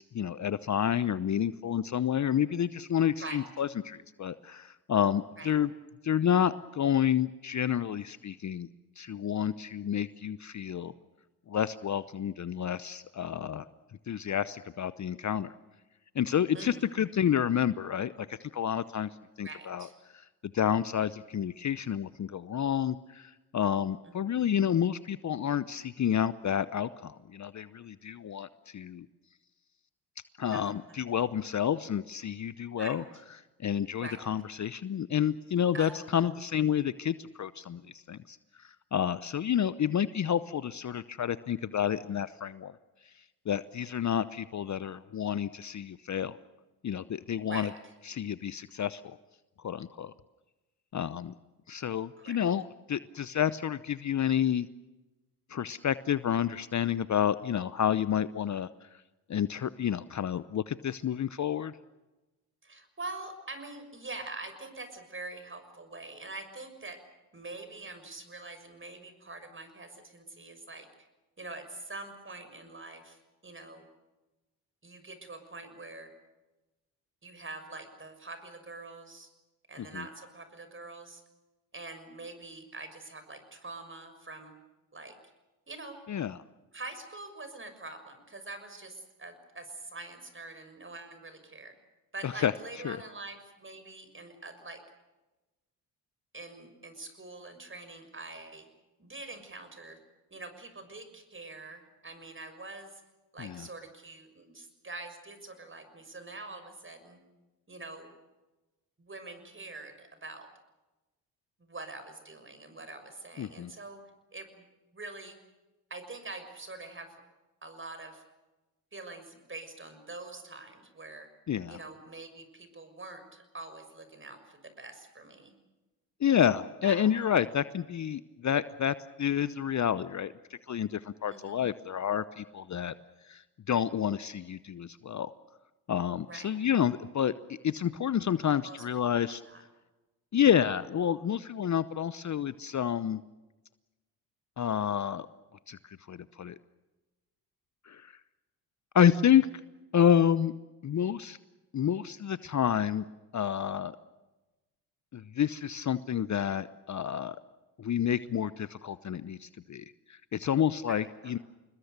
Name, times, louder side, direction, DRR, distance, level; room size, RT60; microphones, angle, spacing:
voice 1, 0.0-5.7 6.0-8.7 9.0-10.9 11.5-13.6 14.1-15.5 16.1-19.1 19.4-19.9 20.5-29.1 30.4-33.0 33.6-38.4 38.6-42.7 43.5-46.4 46.8-47.7 48.1-49.2 49.6-50.1 50.9-51.3 51.7-54.7 55.5-58.7 59.3-61.7 79.9-80.0 86.1-86.4 92.2-92.5 92.8-93.0 103.4-103.6 113.4-113.7 121.5-121.8 126.2-130.3 130.7-132.9 133.3-135.3 135.9-137.3 137.6-139.4 140.3-143.2 144.6-145.3 145.7-146.6 147.9-148.1 148.9-149.5 149.9-150.5 150.8-151.4 151.7-153.0 153.3-154.0 155.1-157.4 157.8-161.4, left 9 dB, 40° left, 16 dB, 0.9 m, -29 dB
voice 2, 16.5-17.0 19.4-19.9 24.0-24.2 30.5-30.6 30.9-31.0 32.8-33.0 34.0-34.3 35.7-36.2 47.5-47.7 52.2-52.4 62.6-67.0 67.3-70.9 71.4-73.8 74.8-76.1 77.2-79.3 79.7-81.2 81.7-84.5 84.9-85.2 85.7-86.0 86.7-91.7 92.1-94.8 96.3-98.7 99.0-100.0 100.3-103.0 103.3-107.2 107.7-108.1 109.0-110.5 111.6-114.0 114.3-114.7 114.9-115.4 115.9-117.2 117.6-118.2 118.9-121.3 121.7-125.5 126.8-127.3 131.3-131.7 136.3-136.5 138.6-138.8 139.3-139.6 160.9-161.3, right 2 dB, 25° right, 9 dB, 6.4 m, -44 dB
27.5 x 21.0 x 6.8 m, 1.1 s
hypercardioid pair, 55°, 46 cm